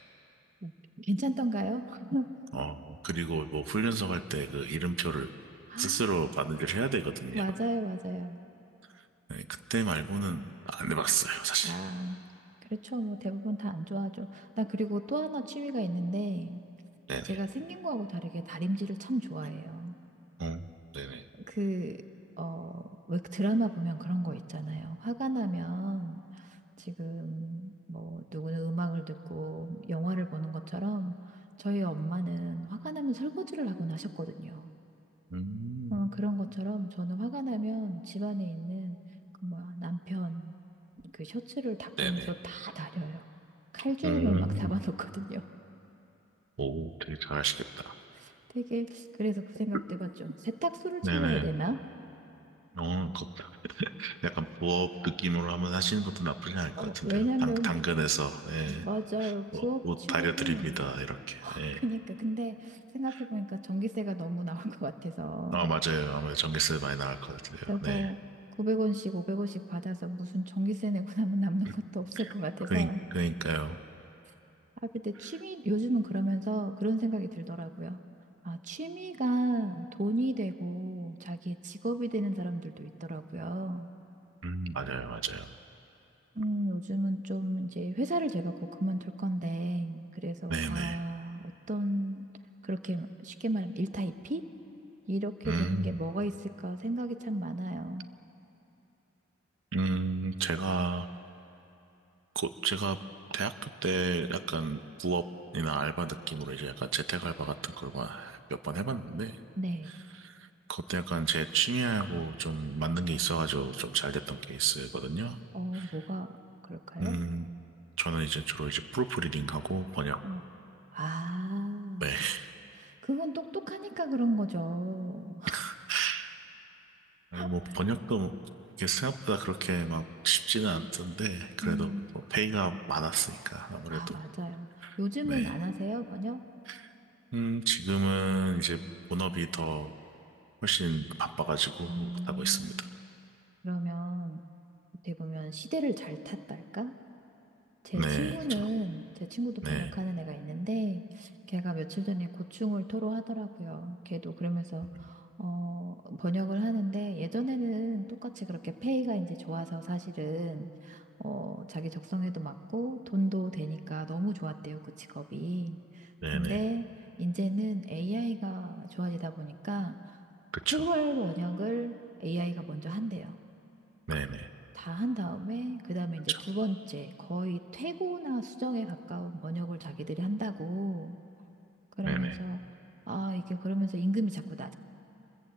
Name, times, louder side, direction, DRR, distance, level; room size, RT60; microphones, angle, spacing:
voice 1, 1.0-2.3 5.7-6.2 7.3-8.4 11.6-12.2 12.7-16.6 17.2-19.9 21.5-22.0 22.4-34.7 35.9-39.0 39.4-40.5 41.0-43.2 43.7-45.4 48.1-51.8 56.8-57.7 58.7-59.8 60.2-60.8 61.4-65.7 67.7-68.2 68.6-73.0 74.8-78.0 78.4-83.9 86.4-92.3 92.6-94.4 95.1-98.1 109.6-109.9 115.5-116.4 116.7-117.2 120.2-120.4 120.9-122.1 122.8-125.6 127.3-127.5 131.6-132.1 133.9-136.4 141.9-142.9 143.6-144.4 145.0-146.9 147.8-166.9 167.2-170.1 170.7-171.9 172.2-173.4 174.7-181.1 182.0-182.6 183.1-184.8, right 1 dB, 35° right, 9 dB, 0.8 m, -33 dB
voice 2, 2.5-5.3 5.8-7.4 9.3-11.8 17.1-17.4 20.4-20.6 20.9-21.2 35.3-36.0 42.0-42.3 44.0-44.7 46.6-47.9 51.0-51.5 52.7-58.9 59.2-61.8 65.5-68.1 72.2-72.3 72.7-73.8 84.4-85.5 90.5-91.0 95.4-96.0 99.7-101.1 102.3-103.0 103.3-105.2 105.5-108.4 108.6-109.4 110.1-115.4 115.7-116.0 117.0-117.5 118.0-120.2 122.0-122.5 125.5-126.4 127.3-128.3 128.8-131.9 132.3-134.2 134.8-135.0 135.3-135.5 136.7-136.9 137.3-138.8 139.1-139.9 140.6-142.9 147.9-148.6 149.6-149.9 166.2-166.6 170.7-170.8 174.1-174.5 176.3-176.4 182.0-182.4, right 4 dB, 75° right, 10 dB, 0.7 m, -32 dB
27.0 x 21.5 x 7.9 m, 2.9 s
head